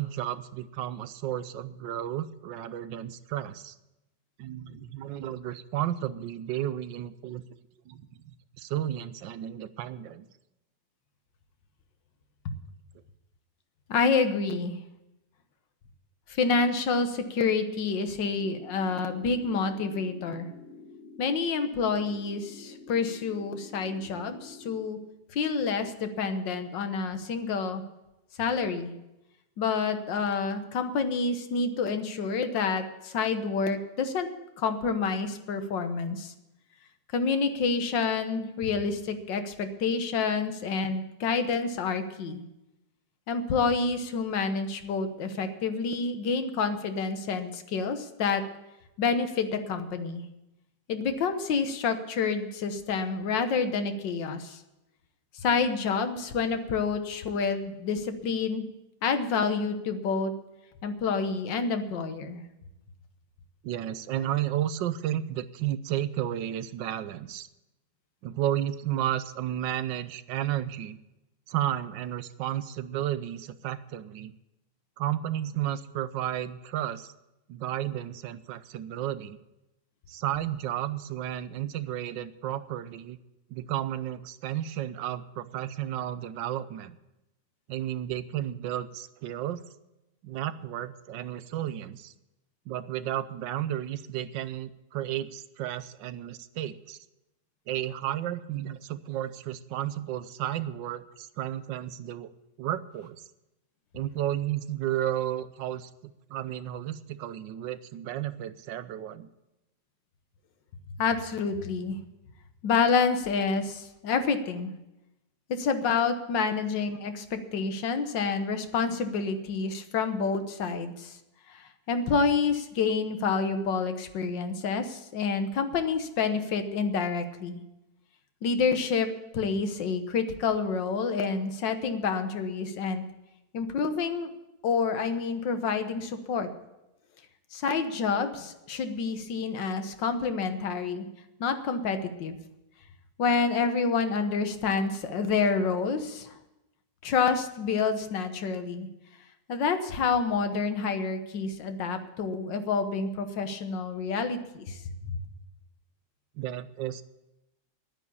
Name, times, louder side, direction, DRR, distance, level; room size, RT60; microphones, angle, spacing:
voice 1, 0.0-3.8 4.4-7.4 7.9-8.1 8.6-10.3 63.6-67.5 68.2-71.0 71.5-74.3 75.0-77.1 77.5-79.4 80.1-83.2 83.5-87.0 87.7-89.6 90.2-92.1 92.7-97.0 97.7-102.3 102.6-103.3 103.9-109.3 156.4-157.0, right 12 dB, 85° right, 14 dB, 1.4 m, -32 dB
voice 2, 13.9-14.8 16.3-20.5 21.2-25.0 25.3-27.8 28.4-28.9 29.6-34.3 34.6-36.3 37.1-42.4 43.3-48.4 49.0-50.2 50.9-54.6 55.3-58.7 59.0-60.3 60.8-62.4 111.0-112.0 112.6-114.7 115.5-121.2 121.5-127.6 128.4-129.1 129.3-133.0 133.5-134.3 134.6-136.5 137.5-141.1 141.4-142.4 143.2-146.3 147.0-148.9 149.5-154.8, left 5 dB, 80° left, 8 dB, 1.8 m, -28 dB
sound 1, 18.3-24.9, left 3 dB, 35° left, 1.6 m, -49 dB
11.0 x 9.7 x 8.5 m, 0.94 s
omnidirectional pair, 2.0 m